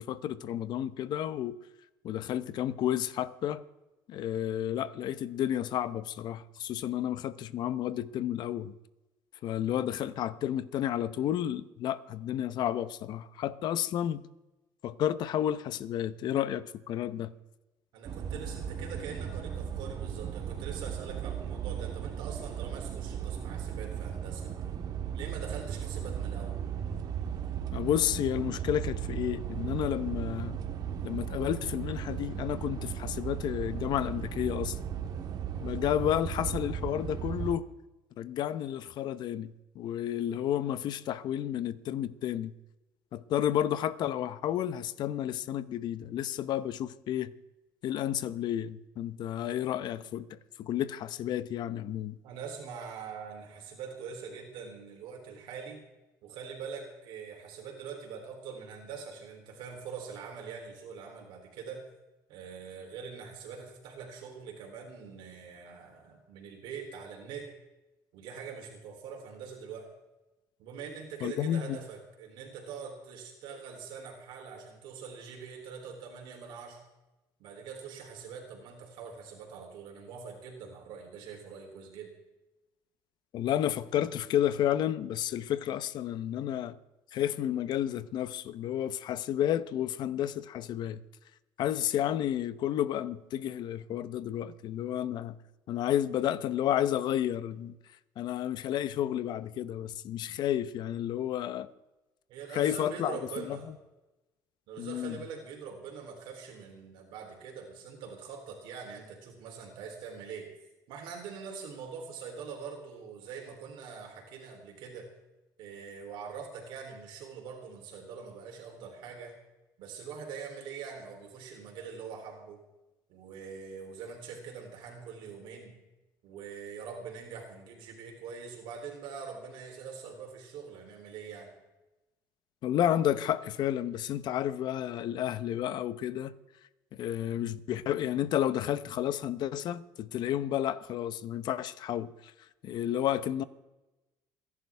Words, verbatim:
فترة رمضان كده و... ودخلت كام كويز حتى. آه لا لقيت الدنيا صعبة بصراحة، خصوصا ان انا ما خدتش معاهم مواد الترم الاول، فاللي هو دخلت على الترم التاني على طول. لا الدنيا صعبة بصراحة، حتى اصلا فكرت احول حاسبات. ايه رأيك في القرار ده؟ انا كنت لسه، انت كده كانك قريت افكاري بالظبط. انا كنت لسه اسالك عن الموضوع ده. طب انت اصلا طالما عايز تخش قسم حاسبات في هندسه، ليه ما دخلتش حاسبات من الاول؟ بص، هي المشكلة كانت في ايه؟ ان انا لما لما اتقبلت في المنحة دي انا كنت في حاسبات الجامعة الامريكية اصلا. فجاء بقى اللي حصل الحوار ده كله رجعني للخرا تاني، واللي هو ما فيش تحويل من الترم التاني. هضطر برضو حتى لو هحول هستنى للسنة الجديدة، لسه بقى بشوف ايه ايه الانسب ليا. انت ايه رأيك في في كلية حاسبات يعني عموما؟ انا اسمع ان حاسبات كويسه جدا الوقت الحالي، وخلي بالك إيه، حاسبات دلوقتي بقت افضل من هندسه عشان انت فاهم فرص العمل يعني وسوق العمل بعد كده. آه، غير ان حاسبات هتفتح لك شغل كمان آه، من البيت على النت، ودي حاجه مش متوفره في هندسه دلوقتي. وبما ان انت كده كده والله هدفك ان انت تقعد تشتغل سنه بحالها عشان توصل لجي بي اي ثلاثة وثمانية من عشرة، بعد كده تخش حاسبات، طب ما انت تحاول حاسبات على طول. انا موافق جدا على الراي ده، شايفه راي كويس جدا. والله انا فكرت في كده فعلا، بس الفكرة اصلا ان انا خايف من المجال ذات نفسه، اللي هو في حاسبات وفي هندسة حاسبات. حاسس يعني كله بقى متجه للحوار ده دلوقتي، اللي هو انا انا عايز بدأت اللي هو عايز اغير. انا مش هلاقي شغل بعد كده، بس مش خايف يعني، اللي هو هي خايف الارزاق بيد اطلع ربنا. بصراحة. الرزاق خلي مم. بالك بيد ربنا، ما تخافش من بعد كده، بس انت بتخطط يعني. انت تشوف مثلا انت عايز تعمل ايه. ما احنا عندنا نفس الموضوع في صيدلة برضو زي ما كنا حكينا قبل كده. إيه، وعرفتك يعني ان الشغل برضو من صيدلة ما بقاش افضل حاجة، بس الواحد هيعمل ايه يعني؟ هو بيخش المجال اللي هو حبه، و- وزي ما انت شايف كده امتحان كل يومين، ويا رب ننجح ونجيب جي بي اي كويس، وبعدين بقى ربنا ييسر بقى في الشغل، هنعمل ايه يعني؟ والله عندك حق فعلا، بس انت عارف بقى الاهل بقى وكده. آه، مش بيحب يعني. انت لو دخلت خلاص هندسة تلاقيهم بقى لا خلاص ما ينفعش تحول، اللي هو اكنها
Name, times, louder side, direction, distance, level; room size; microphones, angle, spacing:
voice 1, 0.0-1.6 2.0-3.6 4.1-8.7 9.4-14.2 14.8-17.3 27.7-30.6 31.0-34.8 35.6-37.7 38.2-42.6 43.1-47.3 47.8-52.2 71.2-71.8 83.3-86.8 87.1-91.0 91.6-95.4 95.7-97.7 98.2-101.7 102.5-103.6 104.8-105.2 132.6-136.3 136.9-142.3 142.6-143.4, left 11 dB, 60° left, 0.9 m, -31 dB
voice 2, 17.9-24.5 25.1-26.6 52.2-55.8 56.2-61.8 62.3-67.5 68.1-69.9 70.6-76.8 77.4-82.1 102.3-103.7 104.7-110.5 110.9-115.1 115.6-119.4 119.8-122.6 123.1-125.7 126.2-131.5, right 6 dB, 75° right, 3.4 m, -43 dB
sound 1, 18.0-37.6, right 8 dB, 50° right, 1.6 m, -36 dB
28.0 x 11.0 x 3.5 m
cardioid pair, 105°, 8 cm